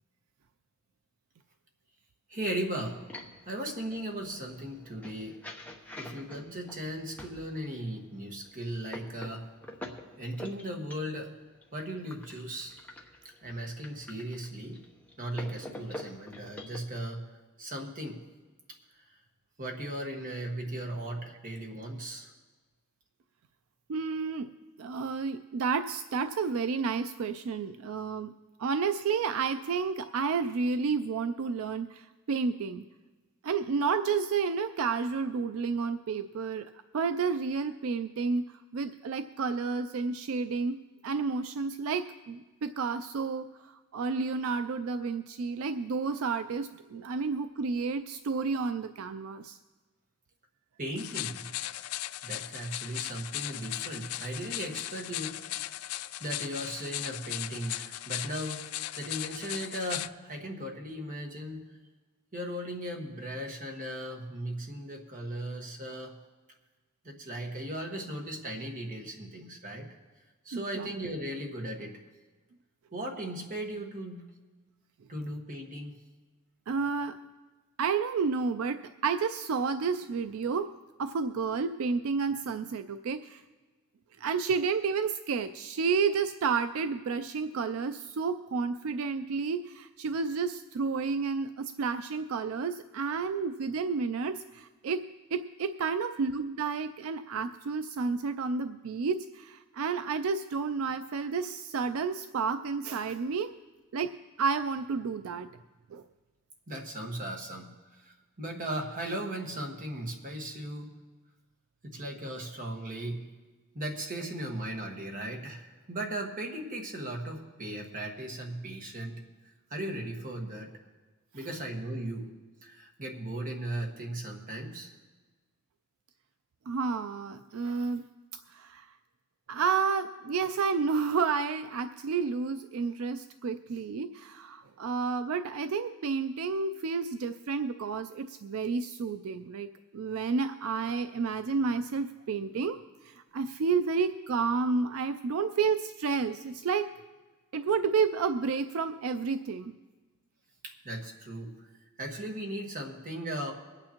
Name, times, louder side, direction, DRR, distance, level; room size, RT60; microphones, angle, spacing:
voice 1, 2.3-3.0 3.5-5.4 6.0-9.5 9.8-11.3 11.7-12.8 13.4-14.8 15.2-17.3 17.6-18.2 19.6-22.3 50.8-51.5 52.2-55.9 56.2-58.6 59.0-61.7 62.3-66.2 67.0-69.9 70.4-72.0 72.9-74.2 75.1-76.0 106.7-110.9 111.8-113.3 113.7-119.2 119.7-120.7 121.3-122.3 122.6-124.9 150.6-151.5 152.0-153.5, right 1 dB, 40° right, 1 dB, 1.5 m, -37 dB
sound 1, 2.4-7.7 8.3-16.8, left 1 dB, 5° left, 0.9 m, -47 dB
voice 2, 23.9-24.5 24.8-28.3 28.6-32.8 33.4-40.8 41.0-49.6 70.5-70.9 76.7-77.2 77.8-80.7 81.0-83.4 84.2-103.5 103.9-104.1 104.4-105.5 105.9-106.0 126.7-128.0 128.5-128.9 129.5-146.9 147.5-149.7, right 5 dB, 70° right, 10 dB, 0.4 m, -31 dB
sound 2, 51.0-60.1, left 14 dB, 85° left, 0.3 m, -37 dB
24.0 x 8.8 x 2.9 m, 1.3 s
head